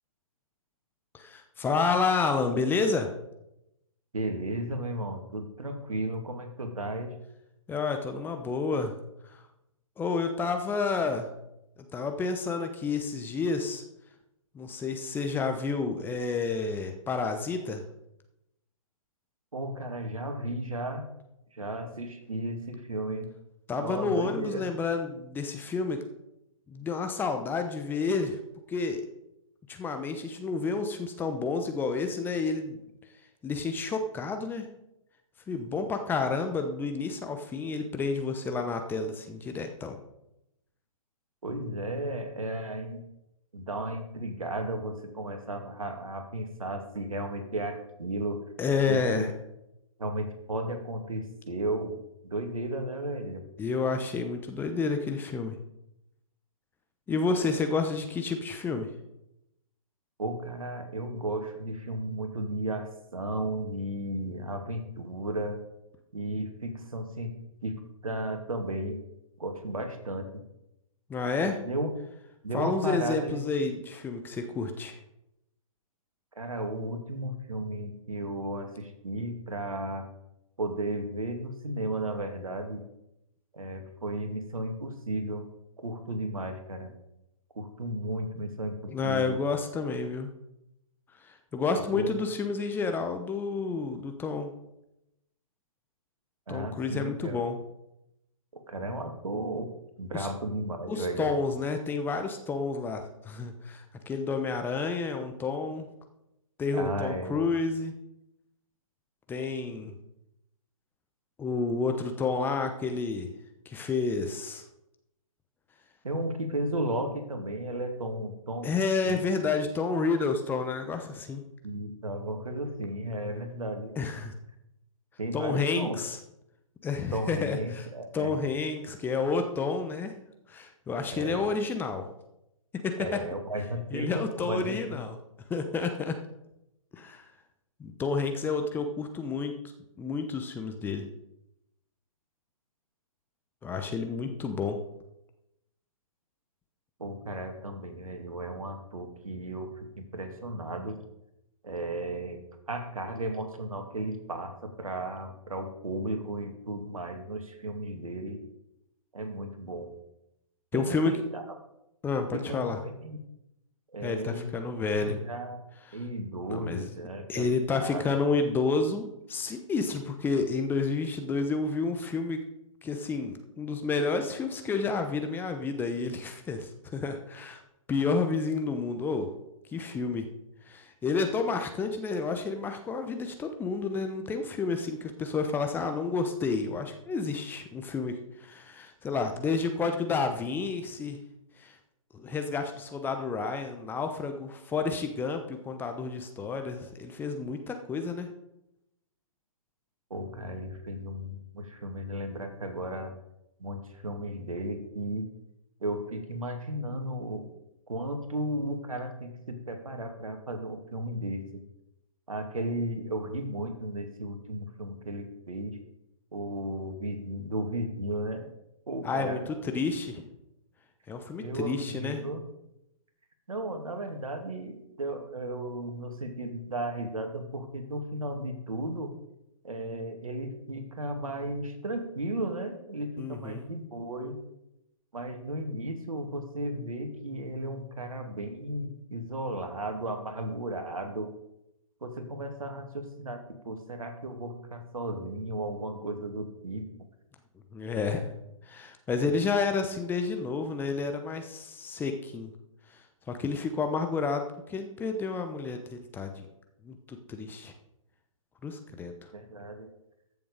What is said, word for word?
Fala, Alan, beleza? Beleza, meu irmão, tudo tranquilo. Como é que tu estás? Ah, tô numa boa. Ou eu tava, eu tava pensando aqui esses dias, não sei se você já viu é, Parasita. Pô, cara, já vi, já, já assisti esse filme. Tava Nó, no ônibus doideira. lembrando desse filme, deu uma saudade de ver ele, porque ultimamente a gente não vê uns filmes tão bons igual esse, né? E ele, ele deixa a gente chocado, né? Foi bom pra caramba, do início ao fim, ele prende você lá na tela, assim, diretão. Pois é, é, dá uma intrigada você começar a, a pensar se realmente é aquilo, se É. realmente pode acontecer. ou- Doideira, né, velho? Eu achei muito doideira aquele filme. E você, você gosta de que tipo de filme? Pô, cara, eu gosto de filme muito de ação, de aventura e ficção científica também. Gosto bastante. Ah, é? Deu, deu Fala uma uns parada exemplos em. aí de filme que você curte. Cara, o último filme que eu assisti para poder ver no cinema, na verdade, é, foi Missão Impossível. Curto demais, cara. Curto muito Missão Ah, eu Impossível. gosto também, viu? Eu gosto muito dos Eu, filmes em geral do, do Tom. Tom ah, Cruise é sim, muito cara. bom. O cara é um ator brabo Os, demais, os velho. tons, né? Tem vários tons lá. Aquele do Homem-Aranha é um tom. Tem o Ah, Tom é. Cruise. Tem o outro tom lá, aquele que fez. Tem um que fez o Loki também, ele é Tom, Tom, É verdade, Tom Riddleston, né? Negócio assim. alguma coisa assim, é verdade. Tem Tom vários tons. Hanks. Tom Hanks, Tom Hanks, que é o Tom, né? Eu acho que ele é o é, original. é, é o mais Ele é o antigo, Tom mas é, original. Tom Hanks é outro que eu curto muito, muito os filmes dele. Eu acho ele muito bom. o cara também, velho, é um ator que eu fico impressionado. É, a carga emocional que ele passa para para o público e tudo mais nos filmes dele é muito bom. Tem um Pena filme que ele que. tá, Ah, pode ficando falar. bem, É, ele tá é, ficando velho. já Não, idoso, mas já ele tá ficando um cansado. idoso sinistro, porque em dois mil e vinte e dois eu vi um filme que, assim, um dos melhores filmes que eu já vi na minha vida, e ele fez. Pior Vizinho do Mundo. Ô, que filme. Ele é tão marcante, né? Eu acho que ele marcou a vida de todo mundo, né? Não tem um filme assim que as pessoas falam assim, ah, não gostei. Eu acho que não existe um filme, sei lá, desde o Código da Vinci, Resgate do Soldado Ryan, Náufrago, Forrest Gump, o contador de histórias. Ele fez muita coisa, né? Pô, cara, ele fez um, uns filmes, lembrar que agora, muitos filmes dele que eu fico imaginando o quanto o cara tem que se preparar para fazer um filme desse. Aquele, eu ri muito nesse último filme que ele fez, o vizinho, do vizinho, né? Pô, Ah, é cara, muito triste. É um filme meu triste, né? amigo. Não, na verdade, eu, eu no sentido da risada, porque no final de tudo, é, ele fica mais tranquilo, né? Ele fica mais de Uhum. boa. Mas no início você vê que ele é um cara bem isolado, amargurado. Você começa a raciocinar, tipo, será que eu vou ficar sozinho ou alguma coisa do tipo? É. Mas ele já era assim desde novo, né? Ele era mais sequinho. Só que ele ficou amargurado porque ele perdeu a mulher dele, tadinho. Muito triste. Cruz credo. Verdade.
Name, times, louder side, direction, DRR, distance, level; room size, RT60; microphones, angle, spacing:
voice 1, 1.1-3.1 7.7-8.9 9.3-9.4 10.0-11.3 11.9-13.8 14.5-17.8 23.7-26.0 26.7-28.4 28.7-29.0 29.7-32.8 33.4-34.7 35.5-40.0 48.6-49.3 53.6-55.6 57.1-58.9 71.1-71.6 72.5-75.0 88.9-90.3 91.2-94.5 96.5-97.6 100.1-100.3 100.9-105.8 106.6-107.9 109.3-109.9 111.4-113.3 113.6-114.6 118.6-121.4 124.0-124.3 125.3-126.2 126.8-127.9 128.1-130.1 130.5-132.0 132.7-133.1 133.9-135.1 135.5-136.2 136.9-137.3 137.8-139.6 140.0-141.1 143.6-144.8 160.7-161.1 162.0-162.8 164.0-165.2 165.9-166.0 166.5-166.9 167.3-172.4 172.8-177.6 177.9-179.3 179.7-180.3 180.7-191.2 191.6-191.7 192.1-198.3 219.0-220.2 221.1-222.2 233.2-233.7 247.7-248.3 248.7-252.5 253.3-256.4 256.8-257.7 258.6-259.3, left 4 dB, 10° left, 6 dB, 1.0 m, -30 dB
voice 2, 4.1-7.1 19.5-21.1 21.5-23.3 23.7-24.7 41.4-43.0 43.5-48.4 48.9-49.2 50.0-53.5 60.2-65.6 66.1-67.3 67.6-67.7 68.0-69.0 69.4-70.4 71.4-71.9 72.4-73.4 76.4-80.1 80.6-82.8 83.5-85.5 85.8-86.9 87.6-88.8 89.0-89.4 91.7-92.2 96.5-97.4 98.7-99.7 100.0-101.3 106.7-107.4 116.0-118.7 119.0-119.3 121.6-123.9 125.2-126.0 127.1-128.3 131.1-131.5 133.0-135.0 147.0-151.0 151.6-152.4 152.7-158.4 159.1-159.9 160.7-161.4 162.3-163.2 163.9-164.5 164.9-165.6 165.9-168.2 200.1-203.1 203.6-205.2 205.8-207.5 207.9-211.4 212.3-215.8 216.3-218.5 218.9-219.5 221.4-222.5 223.5-229.1 229.6-234.4 235.1-241.3 242.0-246.8 259.3-259.9, right 1 dB, 75° right, 6 dB, 2.2 m, -34 dB
14.0 x 7.0 x 5.2 m, 0.84 s
figure-of-eight pair, 125°, 18 cm